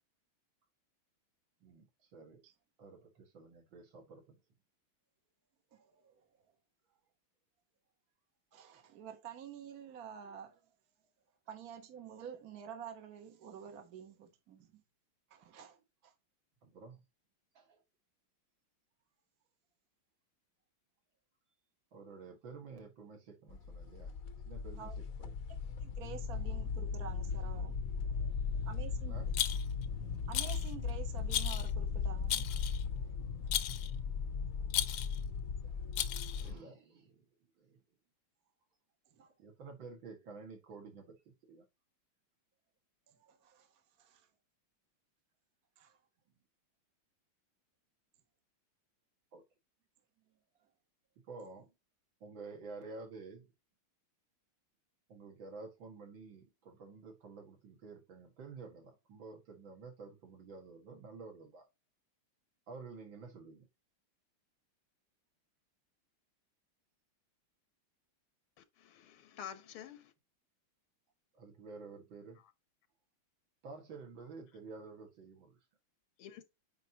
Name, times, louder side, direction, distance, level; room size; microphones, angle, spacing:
voice 1, 1.6-2.4 2.8-4.4 16.6-17.0 17.5-17.8 21.9-24.1 24.5-25.4 28.3-28.7 29.1-29.4 35.7-37.3 37.6-37.8 39.4-41.6 49.3-49.4 51.2-51.7 52.2-53.5 55.1-61.7 62.7-63.7 71.3-72.4 73.6-75.6, right 4 dB, 65° right, 2.7 m, -51 dB
voice 2, 5.7-6.1 8.5-10.6 11.5-14.8 15.3-16.1 24.8-24.9 25.8-29.2 30.3-32.6 33.0-33.2 33.4-33.9 34.4-34.7 35.6-35.7 39.1-39.3 43.1-44.3 45.8-46.0, right 8 dB, 50° right, 1.7 m, -50 dB
sound 1, 23.5-36.6, left 5 dB, 55° left, 1.0 m, -37 dB
Rattle, 29.3-29.9 30.3-30.7 31.3-31.7 32.3-32.8 33.5-33.9 34.7-35.2 36.0-36.5, left 12 dB, 75° left, 1.4 m, -35 dB
voice 3, 68.6-70.1 76.2-76.4, left 9 dB, 90° left, 2.0 m, -49 dB
9.1 x 4.7 x 2.9 m
omnidirectional pair, 2.3 m